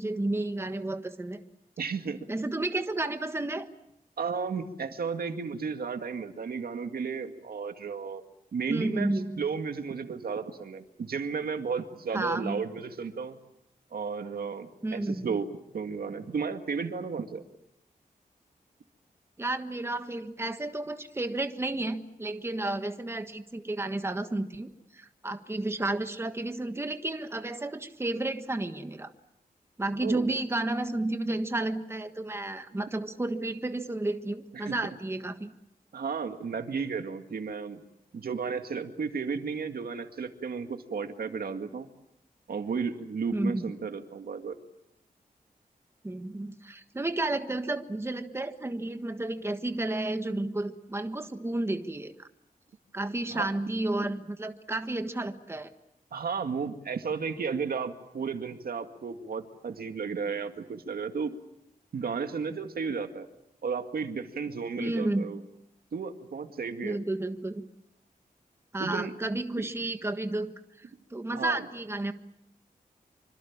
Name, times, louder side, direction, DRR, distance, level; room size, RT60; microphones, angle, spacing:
voice 1, 0.0-1.4 2.3-3.7 8.7-9.4 12.1-12.6 14.8-15.4 19.4-29.1 29.8-35.5 43.3-43.6 46.0-52.3 52.9-55.7 64.8-65.3 66.8-67.6 68.7-70.5 70.8-72.1, right 2 dB, 15° right, 7 dB, 1.5 m, -32 dB
voice 2, 1.8-2.2 4.2-8.2 8.5-13.4 13.9-15.5 15.7-17.4 30.0-30.2 34.5-34.7 35.9-37.8 38.1-41.9 42.5-44.5 53.3-53.5 56.1-61.3 61.9-63.3 63.6-65.4 65.9-67.0 68.8-69.1 69.6-69.7 71.3-71.7, right 5 dB, 85° right, 7 dB, 2.1 m, -33 dB
26.5 x 25.5 x 7.4 m, 0.80 s
wide cardioid pair, 155°, 15 cm